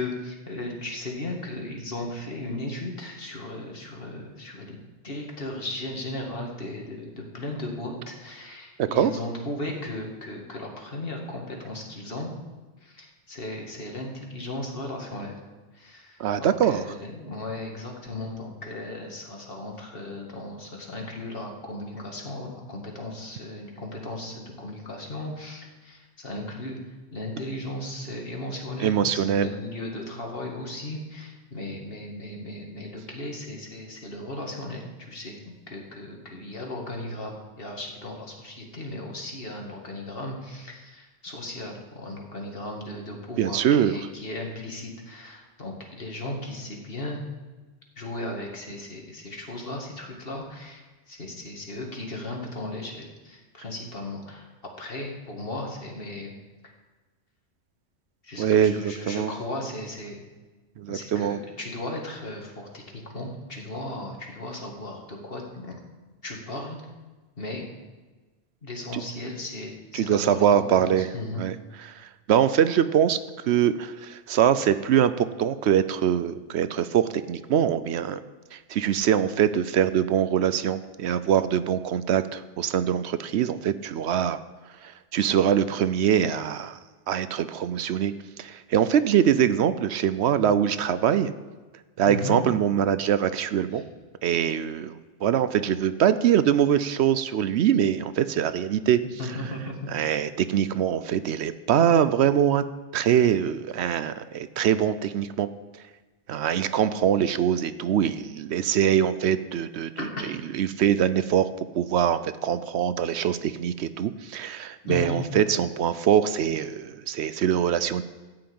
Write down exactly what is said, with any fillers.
Heu, tu sais bien qu'ils ont fait une étude sur, heu, sur, heu, sur les directeurs gé généraux des de de plein de boîtes. D'accord. Ils ont trouvé que que que la première compétence qu'ils ont, c'est c'est l'intelligence relationnelle. Ah Donc, d'accord. heu, ouais, exactement. Donc, heu, ça ça rentre, heu, dans ça ça inclut la communication, la compétence, heu, une compétence de communication. Ça inclut l'intelligence euh, émotionnelle dans le Émotionnel. milieu de travail aussi. Mais, mais, mais, mais, mais le clé, c'est, c'est, c'est le relationnel. Tu sais que, que, qu'il y a l'organigramme hiérarchique dans la société, mais aussi un organigramme social, un organigramme de, de Bien pouvoir qui est, sûr. qui est implicite. Donc, les gens qui savent bien jouer avec ces, ces, ces choses-là, ces trucs-là, c'est, c'est, c'est eux qui grimpent dans l'échelle, principalement. Après, pour moi, c'est mais c'est ce Oui, que je, je, je exactement. crois, c'est, c'est, c'est que Exactement. tu dois être euh, fort techniquement, tu dois, tu dois savoir de quoi tu parles, mais Tu, l'essentiel, c'est, tu c'est dois la savoir collaboration. parler. Mhm. Ouais. Ben, en fait, je pense que ça, c'est plus important que être, que être fort techniquement, ou bien si tu sais en fait de faire de bonnes relations et avoir de bons contacts au sein de l'entreprise, en fait, tu auras, tu seras le premier à, à être promotionné. Et en fait, j'ai des exemples chez moi, là où je travaille. Par Mhm. exemple, mon manager actuellement. Et euh, voilà, en fait, je veux pas dire de mauvaises choses sur lui, mais en fait, c'est la réalité. Et techniquement, en fait, il est pas vraiment un très, euh, un- très bon techniquement. Hein, il comprend les choses et tout. Il essaye, en fait, de, de, de- de- il il fait un effort pour pouvoir, en fait, comprendre les choses techniques et tout. Mais en Mhm. fait, son point fort, c'est, euh, c'est, c'est le relationnel.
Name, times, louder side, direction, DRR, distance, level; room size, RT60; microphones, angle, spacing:
voice 1, 0.0-4.8 5.0-12.3 12.8-15.4 15.7-26.8 27.1-47.3 48.0-56.3 58.2-60.2 60.9-62.8 63.1-65.7 66.2-66.8 67.4-67.7 68.6-71.4 92.0-92.4 93.7-93.8 99.2-99.8 110.0-110.3 114.9-115.2, left 1 dB, 55° left, 1 dB, 2.2 m, -36 dB
voice 2, 8.8-9.1 16.2-16.8 28.8-29.5 43.4-44.0 58.4-59.3 60.8-61.4 68.9-69.0 69.9-71.1 71.4-71.5 71.8-73.2 73.4-78.2 78.5-84.4 84.8-86.8 87.1-88.1 88.4-91.3 92.0-93.8 94.2-99.0 99.9-102.6 102.9-105.5 106.3-111.5 111.7-118.0, right 9 dB, 75° right, 13 dB, 0.8 m, -23 dB
14.0 x 5.8 x 8.7 m, 1.3 s
omnidirectional pair, 1.2 m